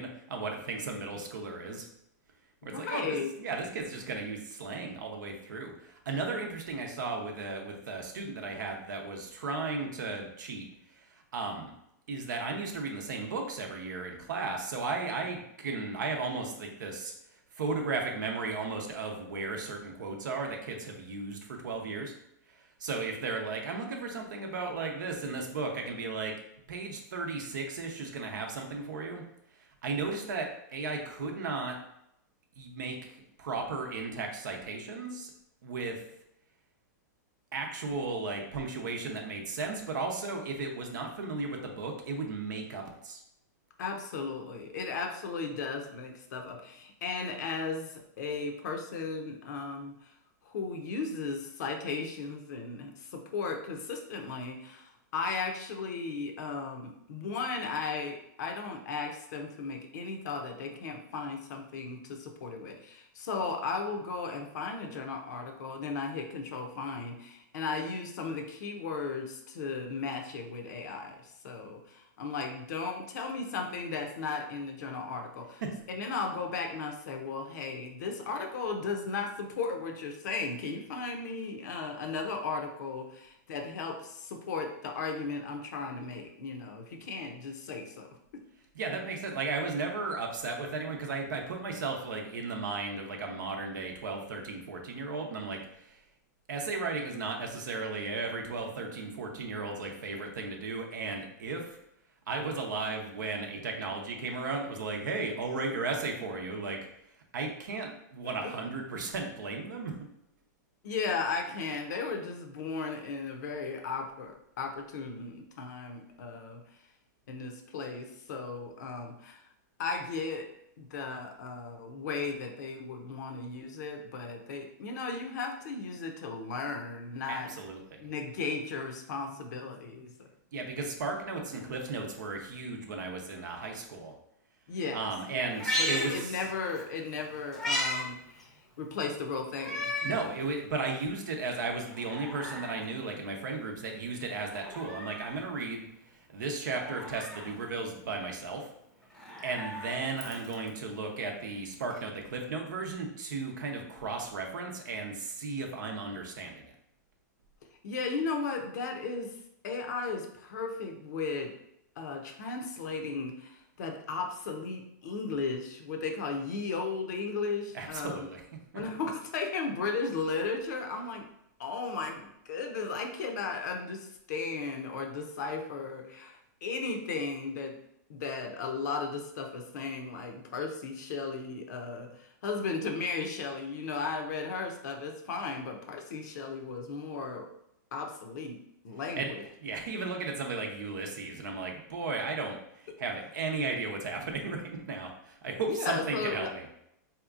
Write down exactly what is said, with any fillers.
on what it thinks a middle schooler is. Where it's right. like, oh, this, yeah, this kid's just going to use slang all the way through. Another interesting I saw with a, with a student that I had that was trying to cheat um, is that I'm used to reading the same books every year in class. So I, I can, I have almost like this photographic memory almost of where certain quotes are that kids have used for twelve years. So if they're like, I'm looking for something about like this in this book, I can be like, page thirty-six-ish is going to have something for you. I noticed that A I could not make proper in-text citations with actual like punctuation that made sense, but also if it was not familiar with the book, it would make up. Absolutely. It absolutely does make stuff up. And as a person um, who uses citations and support consistently, I actually, um, one, I I don't ask them to make any thought that they can't find something to support it with. So I will go and find a journal article, then I hit control find, and I use some of the keywords to match it with A I. So I'm like, don't tell me something that's not in the journal article. And then I'll go back and I'll say, well, hey, this article does not support what you're saying. Can you find me uh, another article that helps support the argument I'm trying to make? You know, if you can't, just say so. Yeah, that makes sense. Like, I was never upset with anyone because I, I put myself, like, in the mind of, like, a modern-day twelve, thirteen, fourteen-year-old, and I'm like, essay writing is not necessarily every twelve, thirteen, fourteen-year-old's, like, favorite thing to do, and if I was alive when a technology came around, it was like, hey, I'll write your essay for you, like, I can't one hundred percent blame them. Yeah, I can. They were just born in a very oppor- opportune time uh, in this place. So um, I get the uh, way that they would want to use it, but they, you know, you have to use it to learn, not Absolutely. negate your responsibilities. Yeah, because SparkNotes and CliffsNotes were huge when I was in uh, high school. Yes. Um, and it, was, it never, it never um, replaced the real thing. No, it was, but I used it as, I was the only person that I knew, like in my friend groups, that used it as that tool. I'm like, I'm going to read this chapter of Tess of the Dubervilles by myself, and then I'm going to look at the SparkNote, the CliffsNote version, to kind of cross-reference and see if I'm understanding it. Yeah, you know what? That is, A I is perfect with uh, translating that obsolete English, what they call ye old English. Absolutely. Um, when I was taking British literature, I'm like, oh my goodness, I cannot understand or decipher anything that that a lot of this stuff is saying, like Percy Shelley, uh, husband to Mary Shelley. You know, I read her stuff, it's fine, but Percy Shelley was more obsolete language. And, yeah, even looking at something like Ulysses, and I'm like, boy, I don't have any idea what's happening right now. I hope yeah, something so, can help me.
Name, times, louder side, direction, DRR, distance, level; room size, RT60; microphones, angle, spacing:
voice 1, 0.0-1.9 2.6-10.7 10.9-11.7 12.1-17.1 17.5-22.1 22.5-26.3 26.7-29.2 29.8-31.8 32.6-35.3 35.6-36.0 37.5-43.2 75.6-75.7 88.7-96.0 96.5-101.8 102.3-106.8 107.3-110.0 127.3-127.8 130.5-134.1 134.9-136.3 140.0-145.9 146.3-148.7 149.4-156.7 167.7-168.4 189.2-189.3 189.6-196.7, right 3 dB, 80° right, 3 dB, 0.7 m, -35 dB
voice 2, 2.7-3.3 43.8-50.1 50.4-75.6 75.9-88.1 108.4-108.6 110.8-116.6 117.3-119.5 119.8-120.5 120.8-127.5 128.0-130.3 134.7-135.4 135.8-140.4 157.8-159.4 159.6-161.6 162.0-168.3 168.7-171.3 171.6-177.8 178.1-187.5 187.9-188.6 188.8-189.4 195.7-196.5, left 4 dB, 70° left, 4 dB, 0.6 m, -36 dB
Meow, 135.5-136.8 137.2-138.0 138.4-138.5 139.6-140.2 140.8-140.9 141.8-142.8 144.4-145.4 146.7-147.5 149.0-150.7 151.9-152.0, left 1 dB, 5° left, 0.6 m, -35 dB
3.5 x 2.8 x 2.4 m, 0.78 s
hypercardioid pair, 125°, 10 cm